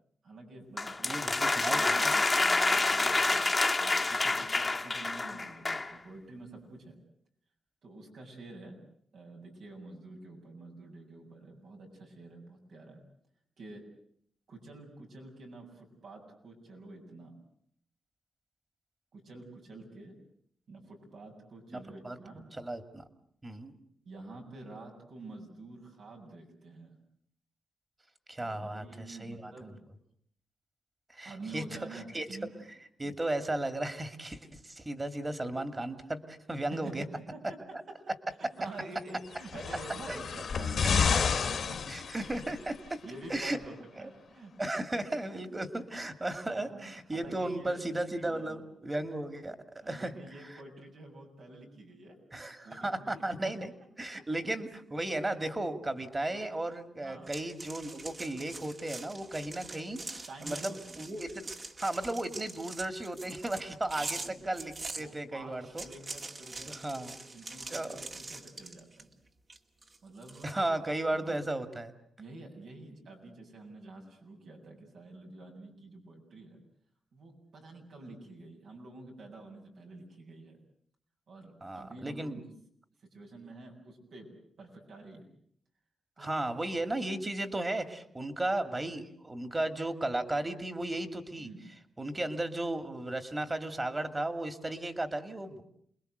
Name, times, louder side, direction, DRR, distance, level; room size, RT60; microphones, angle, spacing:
voice 1, 0.2-1.4 1.7-3.5 3.8-7.0 7.8-8.8 9.1-13.0 13.6-13.8 14.5-17.4 19.1-20.2 20.7-22.5 24.0-27.0 28.4-29.8 31.2-32.5 36.7-37.8 38.0-38.1 38.4-41.9 43.0-44.5 45.3-45.4 46.5-47.9 48.2-48.7 49.8-53.7 55.1-55.3 57.0-57.3 59.6-59.8 60.3-61.1 64.0-64.4 65.0-69.1 70.0-70.6 71.1-71.3 72.2-76.6 77.1-80.6 81.3-82.5 83.1-84.3 84.6-85.3 86.2-86.5 91.4-91.7, right 2 dB, 75° right, 1 dB, 7.7 m, -48 dB
sound 1, 0.8-5.9, left 3 dB, 25° left, 1.5 m, -28 dB
voice 2, 1.0-2.1 21.7-21.8 22.0-22.2 22.6-23.0 23.4-23.7 28.3-29.7 31.1-31.6 31.9-32.2 33.0-37.0 40.1-40.2 40.8-41.2 41.9-43.0 43.3-43.6 44.0-44.1 44.6-49.6 49.8-50.1 50.5-50.6 52.3-53.7 54.0-61.5 61.8-65.9 66.7-67.1 67.7-68.0 70.4-71.9 81.6-82.4 86.2-91.5 92.0-95.6, right 1 dB, 25° right, 9 dB, 2.6 m, -35 dB
sound 2, 39.3-42.7 43.6-43.7, left 6 dB, 65° left, 2.0 m, -30 dB
sound 3, 57.3-65.0 65.6-69.1 69.5-70.5, right 3 dB, 40° right, 2.4 m, -43 dB
28.0 x 21.5 x 8.1 m, 0.67 s
cardioid pair, 85°, 0 cm